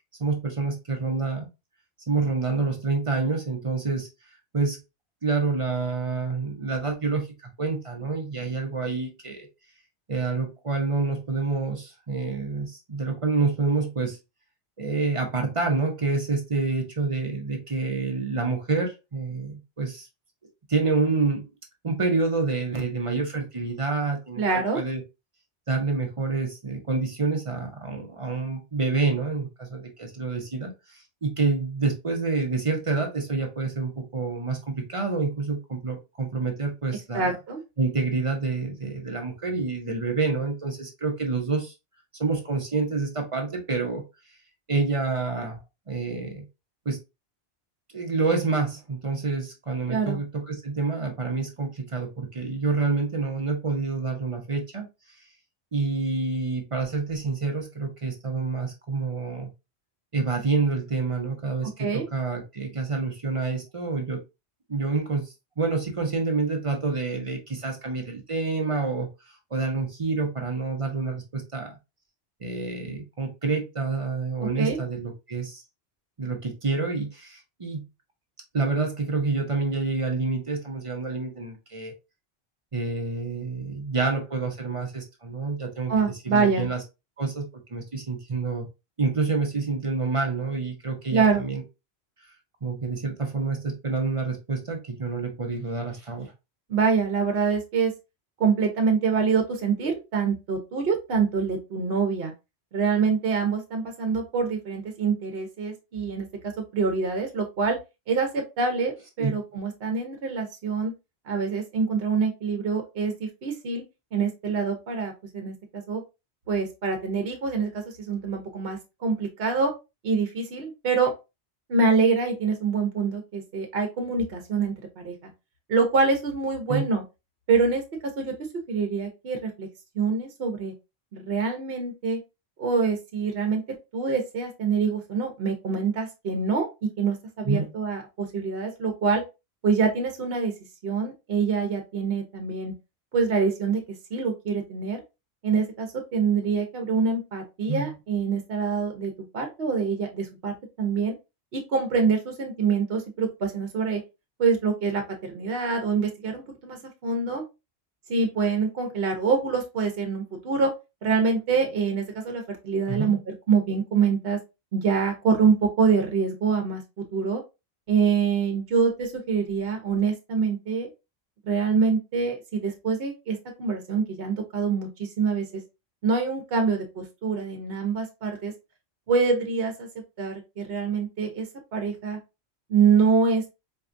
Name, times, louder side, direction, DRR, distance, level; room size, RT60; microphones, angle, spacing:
voice 1, 0.2-1.5 2.1-4.1 4.5-4.8 5.2-9.5 10.1-14.2 14.8-20.1 20.7-21.5 21.8-25.0 25.7-37.4 37.8-41.7 42.2-44.0 44.7-45.6 45.9-46.4 46.8-47.0 47.9-54.9 55.7-59.5 60.1-64.2 64.7-71.7 72.4-75.6 76.2-77.8 78.5-81.9 82.7-85.9 86.2-86.8 87.2-87.4 87.7-88.7 89.0-91.6 92.6-96.3 109.2-109.3 126.7-126.8 137.4-137.7 147.7-147.9 162.9-163.1, right 4 dB, 35° right, 3 dB, 0.7 m, -28 dB
voice 2, 24.4-24.8 37.1-37.6 49.9-50.2 61.8-62.0 74.6-74.8 85.9-86.7 91.1-91.5 96.7-97.9 98.4-102.3 102.7-106.3 106.7-107.8 108.1-110.9 111.3-113.8 114.1-116.0 116.5-119.7 120.0-121.1 121.7-125.3 125.7-127.0 127.5-127.8 128.2-128.3 128.7-129.7 129.9-130.7 131.1-132.2 132.6-133.6 133.9-136.7 137.0-139.2 139.6-140.5 140.8-142.7 143.1-143.8 144.1-145.0 145.4-151.1 151.5-154.0 154.4-155.0 155.3-156.8 157.0-157.4 158.1-160.7 161.0-164.4 164.7-166.8 167.1-167.4 167.9-170.9 171.4-175.6 176.0-178.5 179.1-179.9 180.2-181.5 181.7-182.2 182.7-183.4, right 5 dB, 65° right, 3 dB, 0.9 m, -25 dB
4.4 x 2.3 x 2.5 m, 0.25 s
omnidirectional pair, 1.1 m